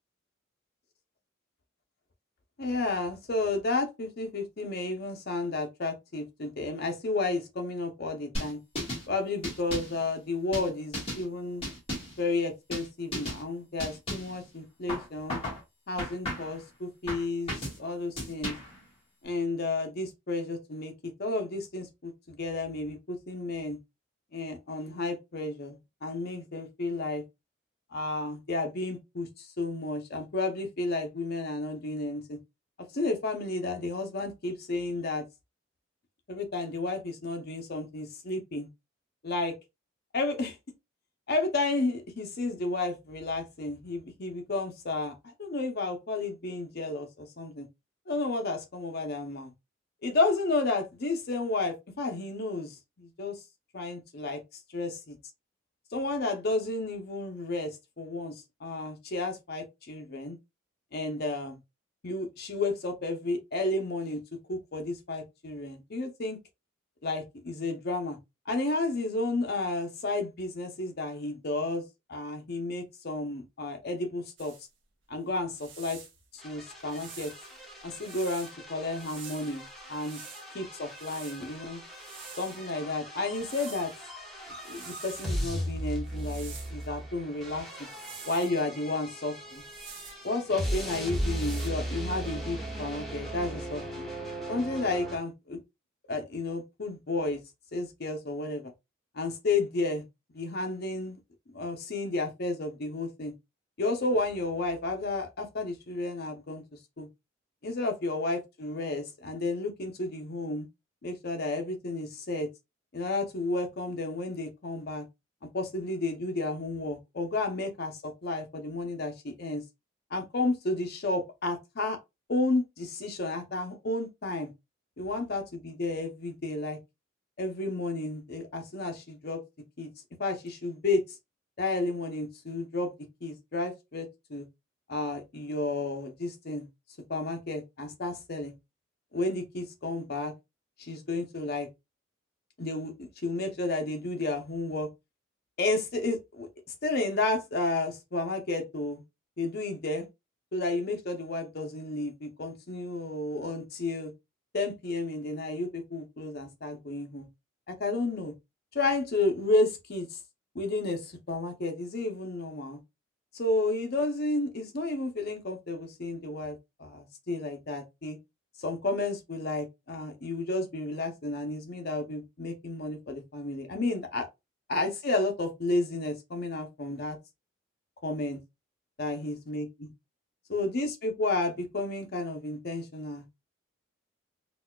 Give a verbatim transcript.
Yeah, so that fifty-fifty may even sound attractive to them. I see why it's coming up all the time. Probably because uh, the world is even very expensive now. There's too much inflation, housing costs, school fees, all those things. And uh, this pressure to make it, all of these things put together may be putting men eh, on high pressure and makes them feel like uh, they are being pushed so much and probably feel like women are not doing anything. I've seen a family that the husband keeps saying that every time the wife is not doing something, he's sleeping. Like every every time he, he sees the wife relaxing, he he becomes uh I don't know if I'll call it being jealous or something. I don't know what has come over that man. He doesn't know that this same wife, in fact, he knows. He's just trying to like stress it. Someone that doesn't even rest for once. Uh, she has five children, and um, you she wakes up every early morning to cook for these five children. Do you think like it's a drama? And he has his own uh, side businesses that he does. Uh, he makes some uh, edible stuffs and go and supply to supermarkets and still go around to collect her money and keep supplying, you know, something like that. And you say that the person is not doing anything, that is is at home relaxing while you are the one suffering. What suffering are you doing? You, are- you have a deep okay, that's the suffering. Something that you can, uh, you know, put boys, sales girls, or whatever, and stay there, be handling, uh, seeing the affairs of the whole thing. You also want your wife after after the children have gone to school, instead of your wife to rest and then look into the home, make sure that everything is set in order to welcome them when they come back and possibly they do their homework or go and make her supply for the money that she earns and comes to the shop at her own decision, at her own time. You want her to be there every day, like every morning, eh, as soon as she drops the kids. In fact, she should bathe that early morning to drop the kids, drive straight to uh your distant supermarket and start selling. When the kids come back, she's going to like they will, she'll make sure that they do their homework and st- still in that uh, supermarket though they do it there so that you make sure the wife doesn't leave. We continue until ten p.m in the night. You people will close and start going home. Like, I don't know, trying to raise kids within a supermarket, is it even normal? So he doesn't he's not even feeling comfortable seeing the wife uh, stay like that. The some comments will like uh you will just be relaxing and it's me that will be making money for the family. I mean, i i see a lot of laziness coming out from that comment that he's making. So these people are becoming kind of intentional.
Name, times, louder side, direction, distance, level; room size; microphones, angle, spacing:
voice 1, 2.6-8.6 9.1-11.6 12.2-15.4 15.9-17.5 17.8-18.5 19.2-23.8 24.3-27.2 27.9-32.4 32.9-35.2 36.3-38.7 39.2-39.5 40.1-40.6 41.3-47.7 48.1-49.5 50.0-53.4 53.7-54.4 54.7-55.1 55.9-57.7 58.0-60.4 60.9-61.6 62.0-64.2 64.5-66.4 67.0-68.2 68.5-71.8 72.1-74.5 75.1-76.0 76.3-77.3 77.8-80.2 80.5-81.8 82.4-83.9 84.7-87.9 88.2-89.6 90.2-94.0 94.5-95.6 96.1-97.4 97.7-98.7 99.1-100.0 100.3-101.2 101.5-103.3 103.8-106.6 107.0-107.1 107.6-110.7 111.0-112.5 112.9-115.1 115.5-119.6 120.1-122.0 122.3-124.5 125.0-126.8 127.4-129.4 129.8-129.9 130.2-131.2 131.6-132.9 133.2-134.5 134.9-136.7 137.1-138.5 139.1-140.3 140.8-141.7 142.6-144.9 145.6-146.5 146.8-149.0 149.4-150.1 150.5-154.1 154.5-157.3 157.7-158.3 158.7-160.2 160.5-162.8 163.3-168.2 168.6-174.3 174.7-177.2 178.0-178.4 179.0-179.9 180.5-183.2, left 2 dB, 50° left, 0.7 m, -32 dB
sound 1, 8.3-9.1 9.4-10.0 10.5-11.2 11.6-12.2 12.7-12.9 13.1-13.4 13.8-14.4 14.9-15.6 16.0-16.6 17.1-17.8 18.2-18.8, equal, 30° left, 1.5 m, -35 dB
sound 2, 74.4-74.7 75.4-76.2 76.9-78.5 78.9-80.5 80.9-82.7 83.3-84.1 84.4-85.4 86.1-86.9 87.7-88.6 89.5-90.3 91.1-91.7, right 6 dB, 65° right, 0.8 m, -48 dB
sound 3, 76.4-95.2, equal, ahead, 0.9 m, -38 dB
4.0 x 2.3 x 2.2 m
head